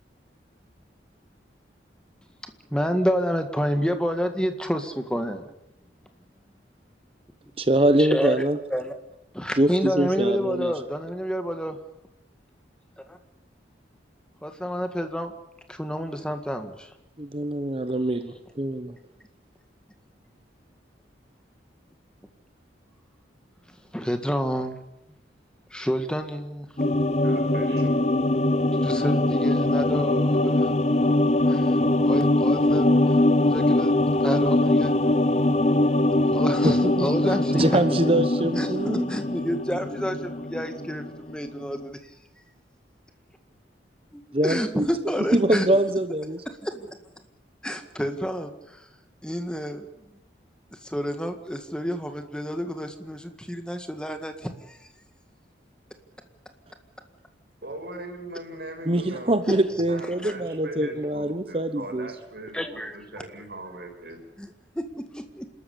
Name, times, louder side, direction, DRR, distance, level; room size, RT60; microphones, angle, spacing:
voice 1, 2.7-5.5 8.0-8.4 8.7-8.9 9.3-11.8 13.1-13.2 14.4-15.3 15.7-16.9 23.9-24.8 25.7-26.7 28.7-30.7 31.5-31.8 32.0-32.9 33.3-34.9 36.2-37.8 38.5-42.0 44.1-45.7 46.5-47.0 47.6-48.9 49.2-49.9 50.7-54.9 59.5-59.6 60.2-60.3 62.5-63.0 64.4-64.5 64.8-65.5, equal, 5° left, 7 dB, 1.8 m, -29 dB
voice 2, 7.6-8.6 9.6-10.7 17.2-18.9 36.6-37.1 37.5-39.1 44.3-44.9 45.3-46.4 58.9-62.1, right 1 dB, 30° right, 10 dB, 1.1 m, -24 dB
sound 1, 26.8-41.3 41.6-41.7, left 1 dB, 35° left, 0.8 m, -22 dB
voice 3, 27.2-28.0 57.6-59.4 59.9-64.2, right 1 dB, 60° right, 4 dB, 5.3 m, -40 dB
28.0 x 13.5 x 8.5 m, 0.85 s
head